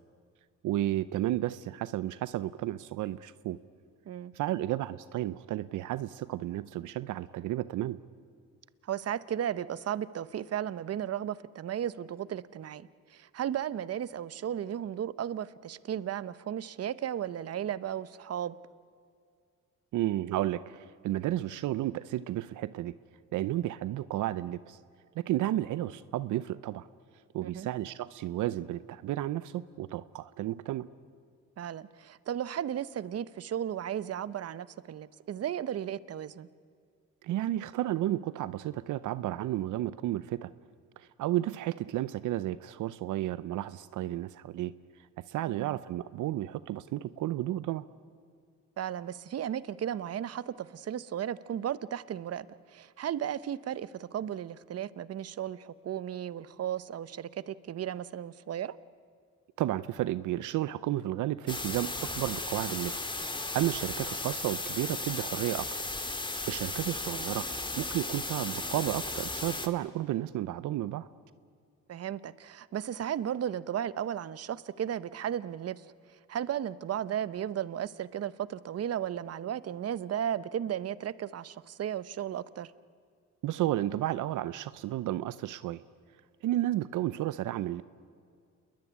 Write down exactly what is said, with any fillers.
وكمان بس حسب مش حسب المجتمع الصغير اللي بيشوفوه. إمم. تفاعل الإجابة على ستايل مختلف بيعزّز الثقة بالنفس وبيشجّع على التجربة تمامًا. هو ساعات كده بيبقى صعب التوفيق فعلًا ما بين الرغبة في التميز والضغوط الاجتماعية، هل بقى المدارس أو الشغل ليهم دور أكبر في تشكيل بقى مفهوم الشياكة والّا العيلة بقى والصحاب؟ إمم، هاقول لك، المدارس والشغل لهم تأثير كبير في الحتّة دي، لإنّهم بيحددوا قواعد اللبس، لكن دعم العيلة والصحاب بيفرق طبعًا، اهم. وبيساعد الشخص يوازن بين التعبير عن نفسه وتوقعات المجتمع. فعلًا. طب لو حد لسه جديد في شغله وعايز يعبّر عن نفسه في اللبس، إزاي يقدر يلاقي التوازن؟ يعني اختار ألوان وقطع بسيطة كده تعبّر عنه من غير ما تكون ملفتة، أو يضيف حتّة لمسة كده زي إكسسوار صغير، ملاحظة ستايل الناس حواليه، هتساعده يعرف المقبول ويحط بصمته بكل هدوء طبعًا. فعلًا، بس في أماكن كده معيّنة حتى التفاصيل الصغيرة بتكون برضه تحت المراقبة، هل بقى في فرق في تقبُّل الاختلاف ما بين الشغل الحكومي والخاص أو الشركات الكبيرة مثلًا والصغيرة؟ طبعًا في فرق كبير، الشغل الحكومي في الغالب فيه التزام أكبر بقواعد اللبس، أما الشركات الخاصة والكبيرة بتدّي حرية أكتر. الشركات الصغيرة ممكن يكون فيها رقابة أكتر بسبب طبعًا قرب الناس من بعضهم من بعض. فهمتك، بس ساعات برضه الانطباع الأول عن الشخص كده بيتحدد من لبسه، هل بقى الانطباع ده بيفضل مؤثر كده لفترة طويلة والّا مع الوقت الناس بقى بتبدأ إن هي تركّز على الشخصية والشغل أكتر؟ بُص، هو الانطباع الأول عن الشخص بيفضل مؤثر شوية، لإن الناس بتكوّن صورة سريعة من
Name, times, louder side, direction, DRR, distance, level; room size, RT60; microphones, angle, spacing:
voice 1, 0.6-3.6 4.3-8.0 19.9-22.9 23.3-24.8 25.2-26.9 27.3-30.9 37.2-40.5 41.0-44.7 45.3-47.8 59.6-65.7 66.5-71.1 83.4-85.8 86.4-87.8, right 14 dB, 80° right, 15 dB, 0.7 m, -32 dB
voice 2, 8.9-18.6 27.4-27.7 31.6-36.5 45.5-45.8 48.8-58.8 71.9-75.8 76.3-82.7, right 10 dB, 55° right, 16 dB, 0.9 m, -35 dB
sound 1, 61.5-69.7, left 2 dB, 15° left, 2.3 m, -35 dB
28.5 x 21.0 x 9.7 m, 2.2 s
cardioid pair, 90°, 30 cm